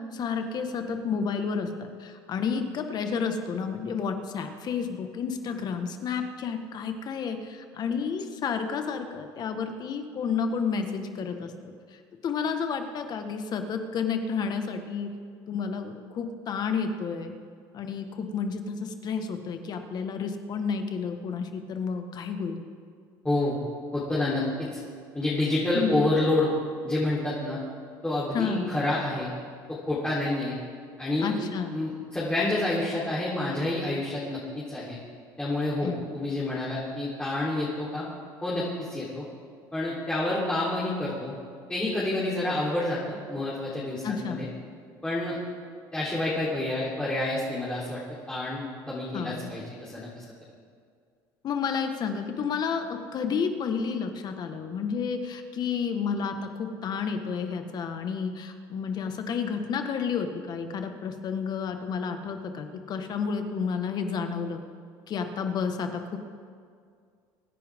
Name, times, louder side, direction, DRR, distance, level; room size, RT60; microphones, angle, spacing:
voice 1, 0.1-11.7 12.2-15.1 15.5-17.4 17.7-22.6 25.7-26.0 28.3-28.7 31.2-31.7 35.8-36.0 44.0-44.4 49.1-49.5 51.4-64.6 65.1-66.2, left 6 dB, 45° left, 6 dB, 1.5 m, -31 dB
voice 2, 23.2-23.6 23.9-24.7 25.1-26.5 26.8-27.6 28.0-29.3 29.7-30.6 31.0-31.4 31.7-35.0 35.4-38.1 38.4-39.3 39.7-41.3 41.7-44.5 45.0-45.4 45.9-48.0 48.3-50.2, left 2 dB, 10° left, -9 dB, 3.7 m, -28 dB
25.0 x 10.5 x 3.7 m, 2.2 s
supercardioid pair, 100°, 9 cm